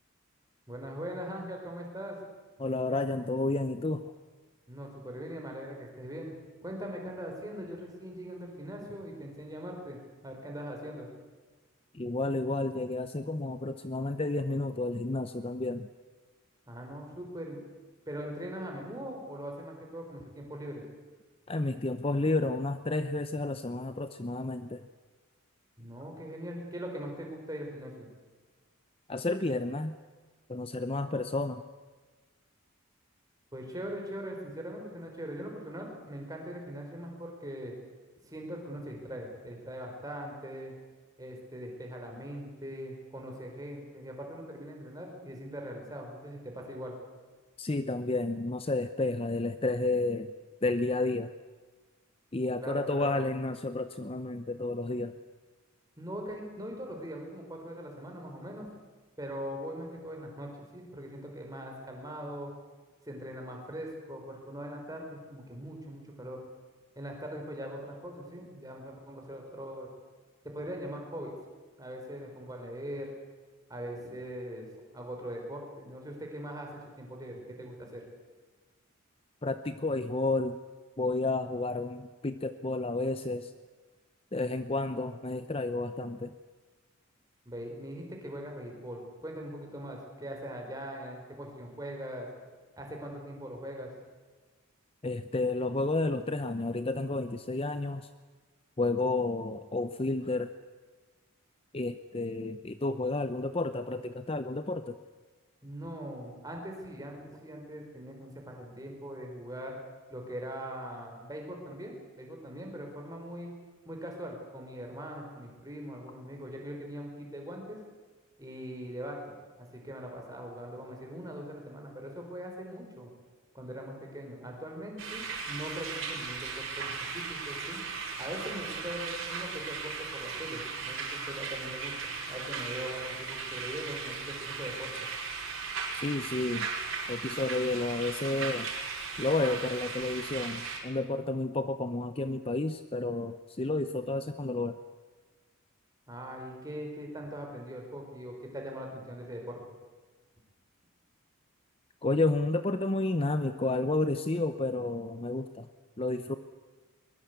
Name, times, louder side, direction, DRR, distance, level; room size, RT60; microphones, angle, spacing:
voice 1, 0.7-2.2 4.7-6.3 6.6-10.0 10.2-11.1 16.7-17.6 18.1-20.8 25.8-28.1 33.5-37.7 38.2-40.7 41.2-46.9 52.6-53.1 56.0-58.7 59.2-62.5 63.1-66.4 66.9-69.9 70.4-71.3 71.8-73.1 73.7-74.7 74.9-78.0 87.4-92.3 92.8-93.9 105.6-109.8 110.1-113.5 113.8-117.8 118.4-119.3 119.7-123.1 123.5-127.8 128.2-134.9 146.1-149.6, equal, 15° right, 1 dB, 5.0 m, -41 dB
voice 2, 2.6-4.1 11.9-15.9 21.5-24.9 29.1-30.0 30.5-31.6 47.6-50.3 50.6-51.3 52.3-55.1 79.4-80.6 81.0-83.5 84.3-86.3 95.0-98.1 98.8-100.5 101.7-105.0 135.9-136.7 137.1-138.7 139.2-144.8 152.0-155.7 156.0-156.4, left 2 dB, 25° left, 10 dB, 0.7 m, -31 dB
sound 1, 125.0-140.8, right 5 dB, 65° right, 5.1 m, -37 dB
22.0 x 21.5 x 8.3 m, 1.3 s
head